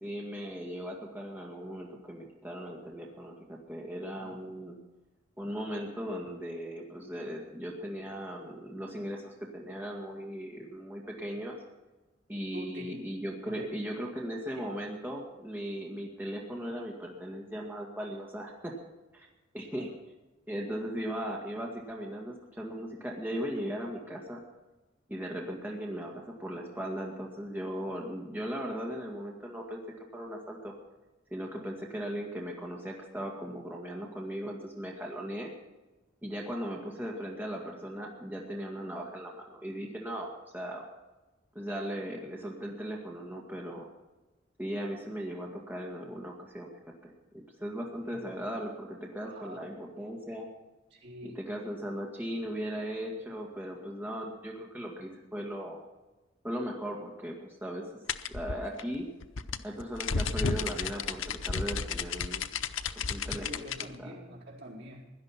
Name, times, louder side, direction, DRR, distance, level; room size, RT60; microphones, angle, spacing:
voice 1, 0.0-4.8 5.4-11.6 12.3-18.7 19.1-19.3 19.5-19.9 20.5-24.4 25.1-30.7 31.3-35.5 36.2-40.8 41.5-43.9 44.6-50.5 51.2-55.8 56.4-58.0 58.3-59.1 59.6-62.5 62.9-63.7 64.0-64.1, equal, 10° right, -1 dB, 1.9 m, -38 dB
voice 2, 4.2-4.5 12.5-12.8 13.4-14.0 14.6-14.7 48.1-48.5 49.2-49.7 50.9-51.3 63.3-65.1, equal, 65° right, -3 dB, 4.2 m, -47 dB
sound 1, 58.1-63.9, left 5 dB, 90° left, 0.8 m, -33 dB
17.0 x 11.5 x 5.9 m, 1.1 s
head